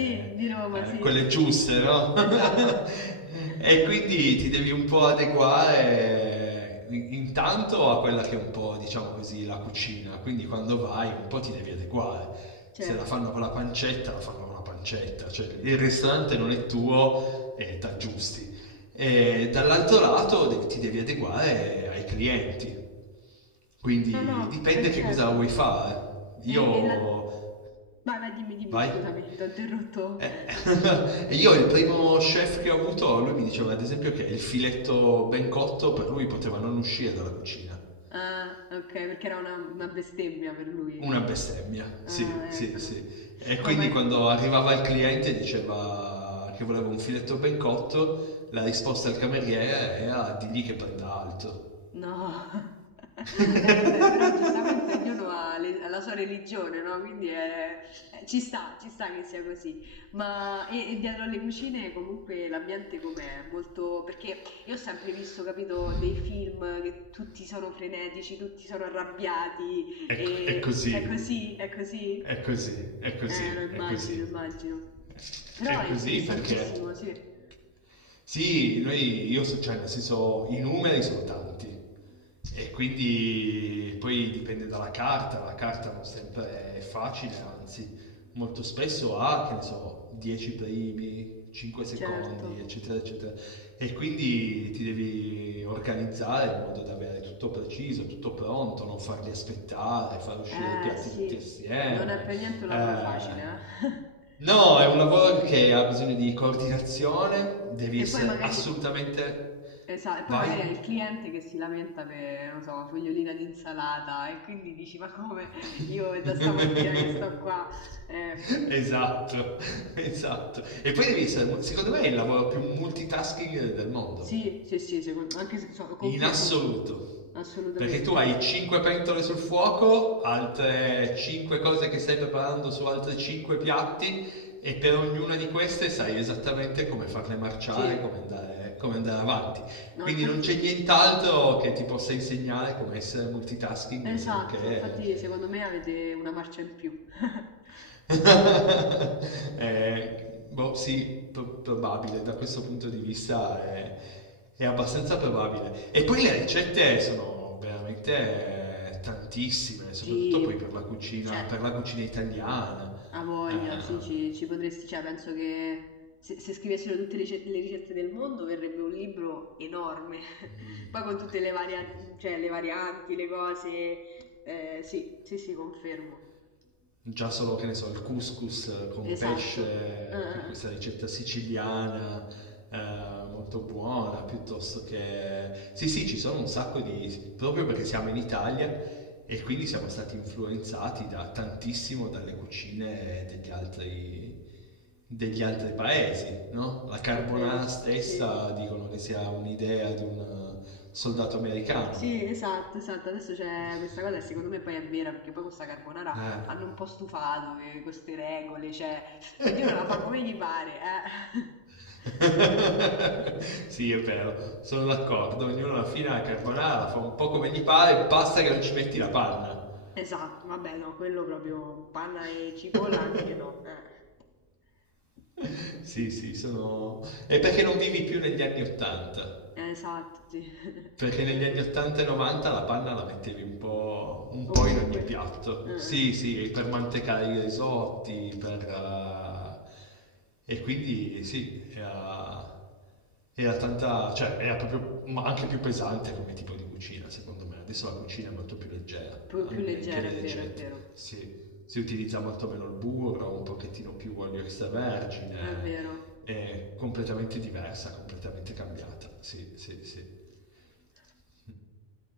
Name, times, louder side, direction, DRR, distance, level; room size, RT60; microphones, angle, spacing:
voice 1, 0.0-1.1 2.2-3.7 12.7-13.2 24.1-25.4 26.5-27.0 28.0-30.6 38.1-41.0 42.1-42.9 43.4-43.9 51.9-70.6 70.9-72.3 73.3-74.8 75.6-77.2 92.0-92.6 100.5-101.4 101.9-104.4 108.0-108.7 109.9-118.4 124.2-126.5 127.3-128.2 137.7-138.0 139.9-140.5 144.0-147.9 160.0-161.0 161.2-161.5 163.1-165.8 166.2-176.2 179.0-179.7 180.1-180.6 197.1-197.7 198.0-198.3 201.9-211.5 212.0-212.2 220.0-224.0 229.6-231.6 234.5-235.0 235.6-236.1 249.3-250.8 255.4-256.0, left 7 dB, 65° left, 5 dB, 0.7 m, -34 dB
voice 2, 0.7-12.6 12.9-22.7 23.8-26.0 26.4-27.2 28.7-29.0 30.2-37.8 41.0-51.5 53.3-55.0 65.9-66.1 70.6-71.0 72.2-73.5 73.9-74.2 75.1-76.6 78.3-81.7 82.4-87.9 88.3-91.3 91.5-98.0 98.4-100.9 101.3-102.2 102.7-103.3 104.4-109.3 110.3-110.6 115.6-115.8 116.4-117.0 118.4-124.2 126.0-127.0 127.8-138.0 138.3-145.0 147.9-150.1 150.5-151.1 151.3-154.2 154.6-162.9 163.5-164.0 170.5-170.9 177.1-180.1 180.5-182.5 182.7-188.7 189.3-194.3 195.1-202.0 206.1-206.4 209.4-209.7 211.9-219.5 223.1-223.2 225.4-229.3 231.0-239.9 240.5-242.4 243.4-249.1 249.5-250.5 251.0-251.3 251.7-255.7 256.3-258.9 259.2-259.9, right 1 dB, 15° right, 0 dB, 1.7 m, -27 dB
14.5 x 13.0 x 2.2 m, 1.5 s
omnidirectional pair, 1.4 m